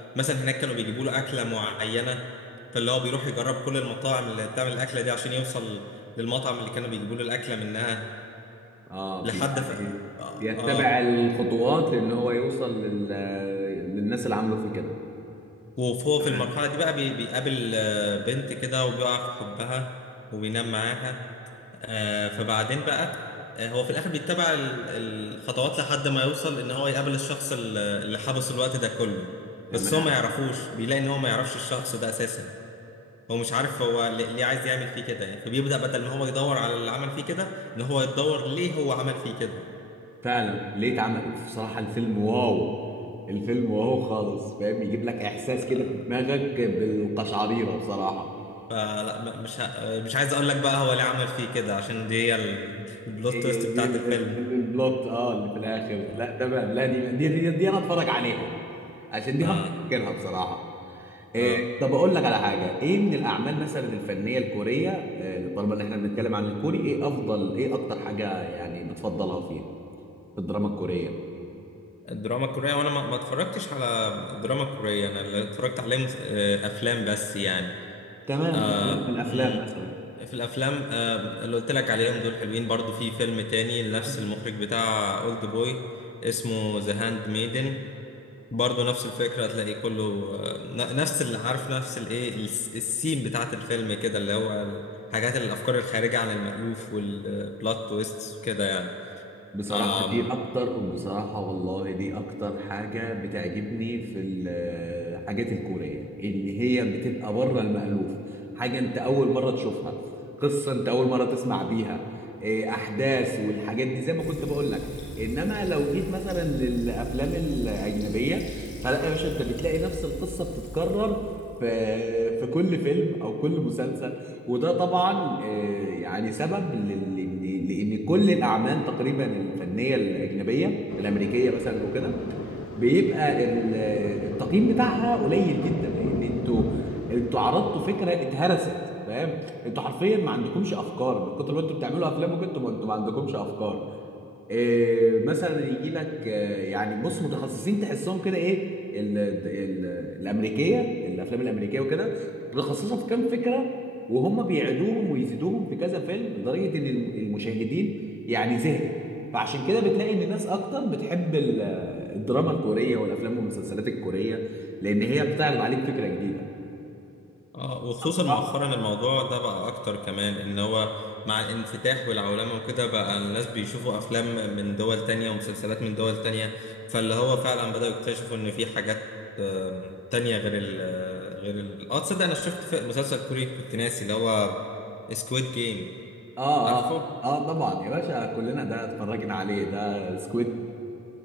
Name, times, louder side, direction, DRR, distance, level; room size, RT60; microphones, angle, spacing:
voice 1, 0.2-2.2 2.7-5.8 6.2-8.1 9.2-9.8 10.2-10.9 15.8-19.9 20.3-21.2 21.8-23.2 23.6-29.3 29.7-32.5 33.3-39.7 45.7-45.8 48.7-54.4 56.0-56.3 59.4-59.7 61.4-61.6 72.0-77.7 78.5-79.6 80.2-85.8 86.2-87.8 88.5-94.8 95.1-98.9 99.7-100.3 167.5-179.0 179.4-184.6 185.1-185.9 186.6-187.0 189.0-189.2, left 4 dB, 35° left, 8 dB, 0.5 m, -28 dB
voice 2, 8.9-9.9 10.4-14.9 16.3-16.4 29.7-30.1 40.2-42.7 43.2-48.3 53.3-58.6 59.1-59.6 59.9-60.6 61.0-69.6 70.4-71.2 78.3-79.9 83.9-84.2 99.5-108.1 108.6-109.9 110.4-112.0 112.4-114.9 115.2-121.2 121.6-132.2 132.8-138.8 139.1-143.8 144.5-148.6 148.9-153.7 154.1-157.9 158.3-158.9 159.3-164.4 164.8-166.4 168.0-168.5 186.4-186.8 187.2-190.5, equal, 10° right, 5 dB, 0.9 m, -26 dB
Fill (with liquid), 114.2-121.9, equal, 55° left, 2.6 m, -38 dB
Thunder, 130.9-138.0, left 2 dB, 75° left, 1.1 m, -32 dB
17.0 x 16.0 x 4.0 m, 3.0 s
head